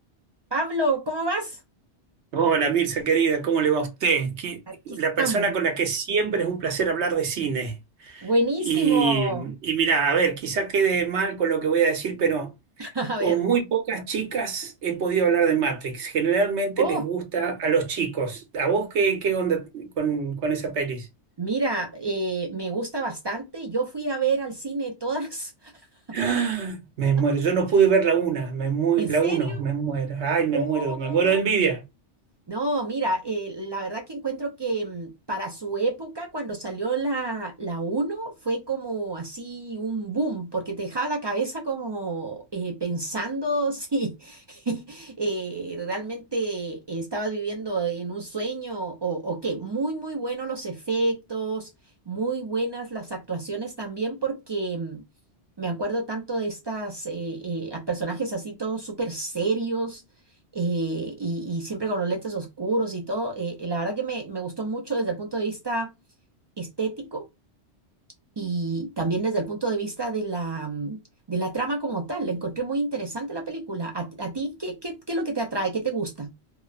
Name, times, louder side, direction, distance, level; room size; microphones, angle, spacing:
voice 1, 0.5-1.6 4.7-5.5 8.2-9.4 12.8-13.4 16.8-17.0 21.4-25.7 29.0-29.6 30.5-31.4 32.5-51.7 52.1-55.0 55.6-60.0 60.5-65.9 66.6-67.3 68.4-71.0 71.3-76.3, right 3 dB, 45° right, 0.3 m, -29 dB
voice 2, 2.3-4.6 4.9-7.8 8.0-8.3 8.7-12.5 12.8-12.9 13.2-21.1 26.1-31.8, right 6 dB, 70° right, 1.0 m, -24 dB
2.8 x 2.0 x 2.3 m
omnidirectional pair, 1.2 m